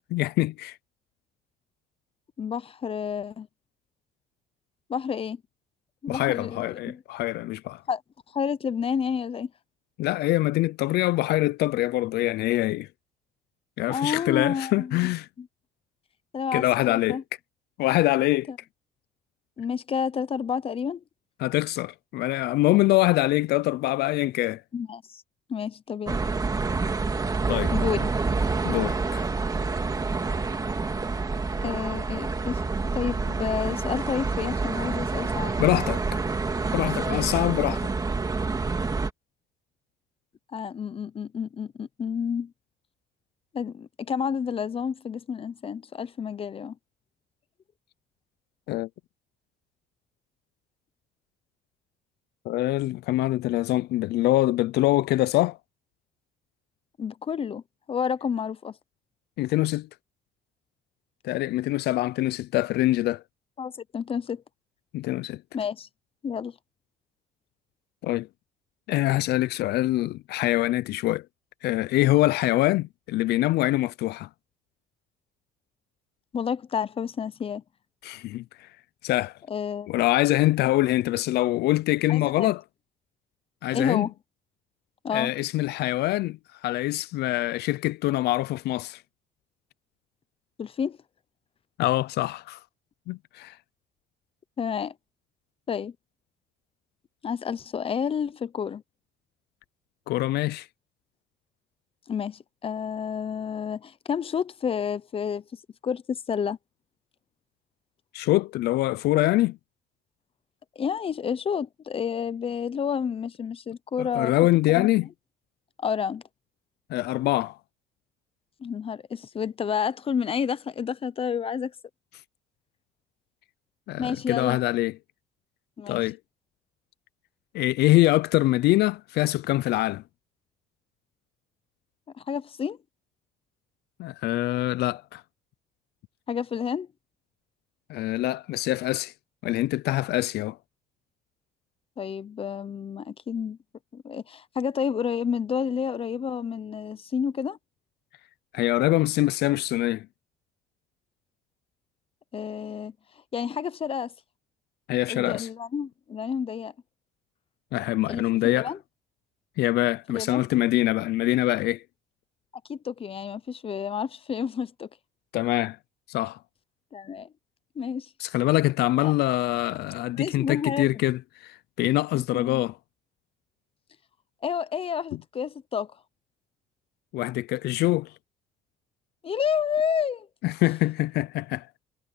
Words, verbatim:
يعني. بحر. بحر ايه؟ بحر. بحيرة بحيرة إيه؟ بحيرة مش بحر. بحيرة لبنان يعني ولا ايه؟ لا، هي مدينة طبريا وبحيرة طبريا برضه، يعني هي هي، يعني مفيش اختلاف. اه، كده كده معاك واحد صفر. عليك. واحد طب عليك. مش كده تلاتة أربعة تقريبا. هتخسر، المهم ان هو واحد عليك، تلاتة أربعة بقى أيا كان. ماشي ماشي، طب يلا. طيب، دوري. دورك. آه، إيش- طيب، آه، سؤال طيب في ايه عشان عايزة سؤال صعب. براحتك، براحتك، على الصعب براحتك. آه، م- م- م- م- م- م- م. كم عدد العظام في جسم الإنسان؟ سؤال في مجالي اهو. آه، سؤال كم عدد العظام اللي هو بالضلوع كده صح؟ بكله، هو رقم معروف أصلا. ميتين وستة تقريبا، ميتين وسبعة ميتين وستة في الرينج ده. اه، ستة ميتين وستة. ميتين وستة. ماشي، يلا. طيب، آه، هسألك سؤال حيواناتي شوية. آه، ايه هو الحيوان اللي بينام وعينه مفتوحة؟ والله كنت عارفة بس ناسياه. سهل. آه، ولو عايزة هنت هقول هنت، بس لو قلت كلمة عايزة هند. غلط. ايه عايزة هنت. هو؟ اه. آه، اسم الحيوان على اسم آه، شركة تونة معروفة في مصر. دولفين. اه صح. تمام. طيب، هسأل سؤال في الكورة. كورة ماشي. ماشي. آه... كم شوط في في في, في كرة السلة؟ شوت اللي هو فورة يعني. يعني ش- شوط، آه، ب- اللي هو مش مش الكورة كرة راوند القدم يعني. يعني. اه، راوند. آه، أربعة. يا نهار اسود، طب بقى ادخل من اي دخل دخل، طيب عايزة اكسب. آه، ماشي كده يلا. واحد عليك. ماشي. طيب، ايه إيه هي أكتر مدينة فيها سكان في العالم؟ حاجة في الصين. أه لا. حاجة في الهند. أه لا، بس هي في آسيا، والهنت بتاعها في آسيا أهو. طيب، آم، اكيد. حاجة طيب قريب من الدول اللي هي قريبة من الصين وكده. هي قريبة من الصين بس هي مش صينية. آه، يعني حاجة في شرق آسيا. هي في شرق الدول آسيا. اللي عليهم اللي عليهم ضيقة. آه، ما اللي يعني في اليابان. مضيقة. يابان، بس أنا اليابان. قلت مدينة بقى، المدينة بقى إيه؟ أكيد طوكيو، يعني ما فيش ما أعرفش في إيه غير طوكيو. تمام صح. تمام. ماشي. بس خلي بالك أنت آه، عمال آه، أديك مش هنتات كتير مهم. كده، بينقص مش مهم. درجات. ايه ايه هي وحدة قياس الطاقة؟ واحد ك- الجول. يا لهوي.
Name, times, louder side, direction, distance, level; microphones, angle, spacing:
voice 1, 0.1-0.8 6.1-7.8 10.0-12.9 13.8-15.3 16.5-17.2 17.8-18.5 21.4-24.6 27.5-27.7 28.6-29.3 35.6-36.2 36.7-37.9 48.7-48.9 52.5-55.6 59.4-59.9 61.2-63.2 64.9-65.4 68.0-68.3 68.9-71.2 71.6-74.3 78.0-78.7 79.0-79.4 79.9-82.6 83.6-84.1 85.1-89.0 91.8-92.6 93.1-93.6 100.1-100.7 108.1-109.6 114.0-115.1 116.9-117.6 123.9-124.9 125.9-126.2 127.5-130.0 134.0-135.2 137.9-139.1 139.4-140.6 148.5-150.1 154.9-155.5 157.7-158.7 159.6-161.8 165.3-165.8 166.1-166.4 168.2-172.7 177.1-178.1 180.4-181.7, left 17 dB, 75° left, 0.5 m, -24 dB
voice 2, 2.4-3.5 4.9-5.4 6.0-7.0 7.9-8.0 8.3-9.5 13.9-15.1 15.4-15.5 16.3-17.2 18.5-18.6 19.6-21.0 24.7-25.2 25.5-26.2 27.7-28.1 31.6-32.6 32.9-35.5 40.5-42.5 43.5-46.8 57.0-57.6 57.9-58.8 63.6-64.4 65.5-65.9 66.2-66.5 76.3-77.6 79.5-79.9 82.1-82.5 83.7-84.1 85.0-85.3 90.6-91.0 94.6-94.9 95.7-95.9 97.2-98.8 102.1-106.6 110.8-114.3 114.7-114.9 115.8-116.2 118.6-121.7 124.0-124.6 125.8-126.0 132.1-132.8 136.3-136.9 142.0-143.6 143.9-147.6 152.3-152.9 153.3-154.1 155.1-156.7 158.1-158.8 160.1-160.4 162.7-164.9 166.9-167.3 167.8-168.1 169.0-169.1 170.1-170.9 172.1-172.6 174.4-176.0 179.2-180.3, left 7 dB, 35° left, 0.8 m, -30 dB
sound 1, 26.1-39.1, right 4 dB, 20° right, 2.3 m, -27 dB
cardioid pair, 110°, 17 cm